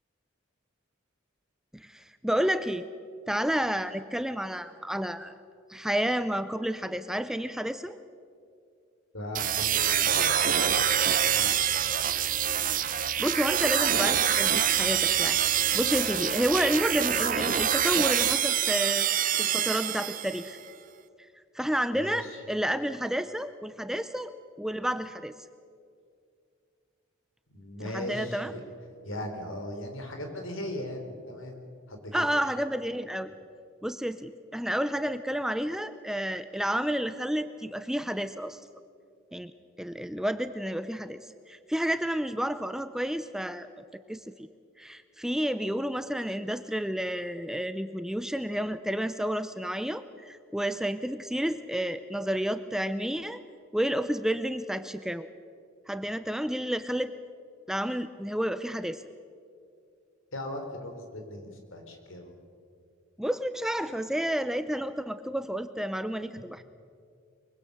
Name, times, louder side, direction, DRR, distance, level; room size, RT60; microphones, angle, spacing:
voice 1, 1.7-2.8 3.3-5.3 5.7-8.0 12.9-19.1 19.4-20.6 21.5-24.3 24.6-25.3 27.8-28.5 32.1-33.3 33.8-38.6 39.3-39.5 39.8-41.2 41.5-43.7 44.1-44.5 44.8-53.4 53.7-55.3 55.9-57.1 57.7-59.0 63.2-66.6, equal, ahead, 11 dB, 0.5 m, -30 dB
voice 2, 9.1-11.5 21.9-22.4 27.5-28.6 29.0-31.5 31.9-32.2 60.3-62.3, left 1 dB, 75° left, 4 dB, 3.9 m, -38 dB
sound 1, 9.3-20.5, right 9 dB, 40° right, 0.8 m, -26 dB
23.5 x 23.0 x 6.9 m, 2.4 s
head